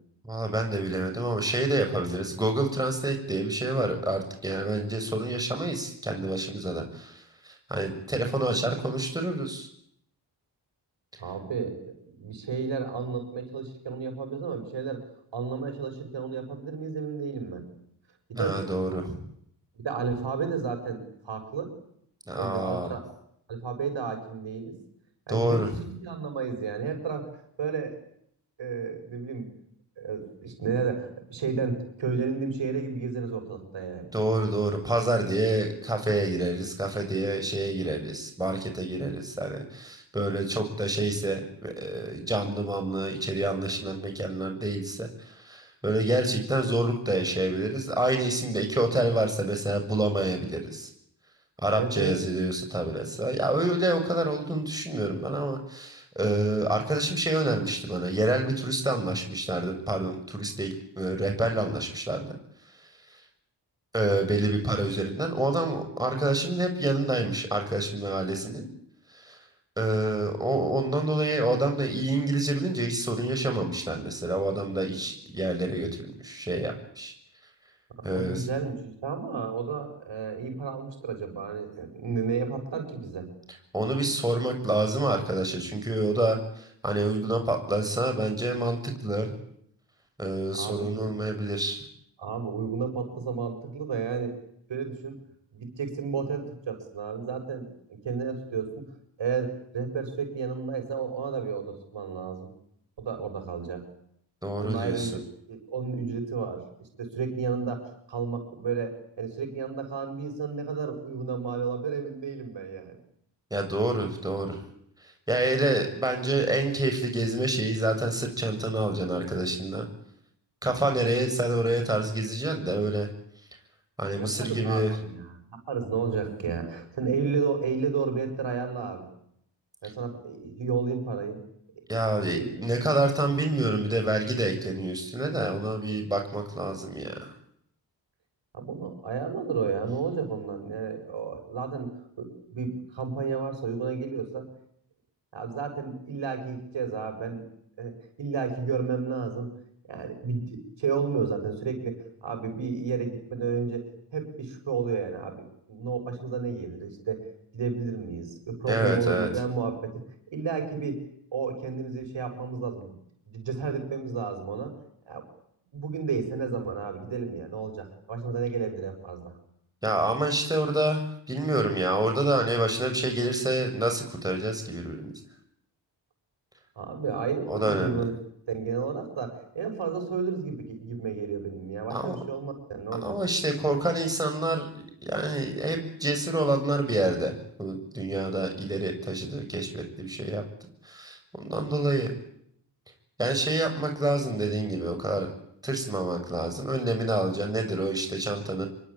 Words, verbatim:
Valla ben de bilemedim ama şey de yapabiliriz. Google Translate diye bir şey var artık, yani bence sorun yaşamayız kendi başımıza da. Hani telefonu açar konuştururuz. Abi bir şeyler anlatmaya çalışırken onu yapabiliriz ama bir şeyler anlamaya çalışırken onu yapabilir miyiz emin değilim ben. Bir Ha, de doğru. bir de alfabe de zaten farklı. Hani bir Aa, alfa, alfabeye de hakim değiliz. Yani doğru. görüşürüz hiçbir şey anlamayız yani. Her taraf böyle e, ne bileyim e, işte ne de şeyden köyden indiğim şehre gibi gezeriz ortalıkta yani. Doğru doğru. Pazar diye kafeye gireriz. Kafe diye şeye gireriz. Markete gireriz. Hani böyle çok da şeyse, e, canlı mamlı içeriye anlaşılan mekanlar değilse böyle gerçekten zorluk da yaşayabiliriz. Aynı isimde iki otel varsa mesela bulamayabiliriz. Evet, Arapça evet. yazılıyorsa tabelası. Ya öyle o kadar olduğunu düşünmüyorum ben ama e, arkadaşım şey önermişti bana. Yerel bir turistle anlaşmışlardı. Pardon, turist değil, e, rehberle anlaşmışlardı. E, belli bir para üzerinden. O adam arkadaşımın hep yanındaymış. Arkadaşımın ve ailesinin. E, o, ondan dolayı o adam da iyi İngilizce bilince hiç sorun yaşamamışlar mesela. O adam da iş yerlere götürülmüş. Şey yapmış. E, O güzelmiş işte ama o da e, iyi para almıştır acaba. Hani, ne, ne yaparlar ki bize? Onu bir sormak lazım arkadaşa. Çünkü o da hani uyguna patlarsa bence mantıklı. Ee, sorun Abi olmayabilir. Abi uyguna patlasa mantıklı da yani şöyle düşün. Gideceksin bir otel tutacaksın abi. Zaten kendine tutuyorsun. Eğer rehber sürekli yanındaysa o- ona da bir oda tutman lazım. O da orada kalacak. Onun Doğru ayrı diyorsun. bir, onun ücreti var. İşte sürekli yanında kalmak böyle yani sürekli yanında kalan bir insanın ne kadar uyguna mal olabilir emin değilim ben yani. Ya doğru, doğru. Ya öyle bence en keyifli gezme şeyi zaten sırt çantanı alacaksın arkadaşınla. Kafa nereye sen oraya tarz gezeceksin de öyle hani Mısır Yaparız gibi. abicim ya. Yaparız ne olacak ya. Sen Eylül'e, doğ- Eylül'e doğru biletleri ayarla abi. Ben sana yollayayım parayı. Ya ne kadar tam bilmiyorum, bir de vergi de ekleniyor üstüne, de ona bir bakmak lazım ya. Ha bunu ayarlanır o ya. Ne olacak ondan? Yani o, zaten bir kampanya varsa, uyguna geliyorsa ya zaten illaki gideceğiz abi. Ben e, illaki görmem lazım. Yani bir şey olmuyor zaten sürekli abi bir yere gitmeden önce hep bir şüphe oluyor yani abi. No, başımıza ne gelir? İşte gidebilir miyiz? Bir problem Evet olur mu? evet. Falan muhabbeti. İlla ki bir o kendimizi şey yapmamız lazım. C- Cesaret etmemiz lazım ona. Ya, bugün değilse ne zaman abi gidelim ya ne olacak? Başımıza ne gelebilir en fazla? Ya ama işte orada bilmiyorum ya. Orada da hani başına bir şey gelirse nasıl kurtaracağız ki birbirimizi? Abi O ayrı da önemli. durumdan genel olarak da en fazla soyuluruz gibi gibime geliyor benim ya. Başka bir şey Ama, olmaz yani ne ama olacak? işte korkan insanlar, yani hep cesur olanlar bir yerde. Bu dünyada ileri taşıdığı, keşfettiği bir şey yaptı. Ondan dolayı yani şey yapmak lazım, dediğin gibi o kadar tırsmamak lazım. Önlemini alacaksın. Nedir o, işte çantanı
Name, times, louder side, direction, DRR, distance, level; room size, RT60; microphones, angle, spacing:
voice 1, 0.2-9.7 18.3-19.2 22.3-22.9 25.3-25.7 34.1-50.9 51.6-62.4 63.9-68.7 69.1-69.4 69.8-77.1 78.0-78.5 83.7-89.3 90.2-91.8 104.4-105.1 113.5-114.6 115.3-119.9 120.6-123.1 124.0-124.9 131.9-137.3 158.7-159.3 169.8-175.1 177.5-178.0 181.9-182.2 183.0-187.3 187.6-190.4 190.8-192.1 193.2-195.3 195.6-198.7, right 2 dB, 10° right, 4 dB, 7.0 m, -28 dB
voice 2, 11.2-15.0 15.3-17.7 18.3-18.6 19.8-21.7 22.4-23.0 23.5-24.8 25.3-27.3 27.6-28.0 28.6-29.5 30.0-34.1 51.7-52.2 78.0-83.3 90.5-91.0 92.2-94.4 94.7-95.2 95.5-98.8 99.2-102.5 103.0-103.8 104.6-105.2 105.5-113.0 124.2-129.1 129.8-131.4 131.8-131.9 132.3-132.5 138.5-144.5 145.3-147.4 147.8-149.5 149.8-153.9 154.1-157.2 157.5-160.0 160.3-161.0 161.3-162.9 163.3-164.7 165.1-165.2 165.7-169.3 176.8-178.2 178.5-183.2, right 6 dB, 85° right, 4 dB, 7.3 m, -32 dB
27.5 x 24.0 x 8.9 m, 0.70 s
wide cardioid pair, 115°, 43 cm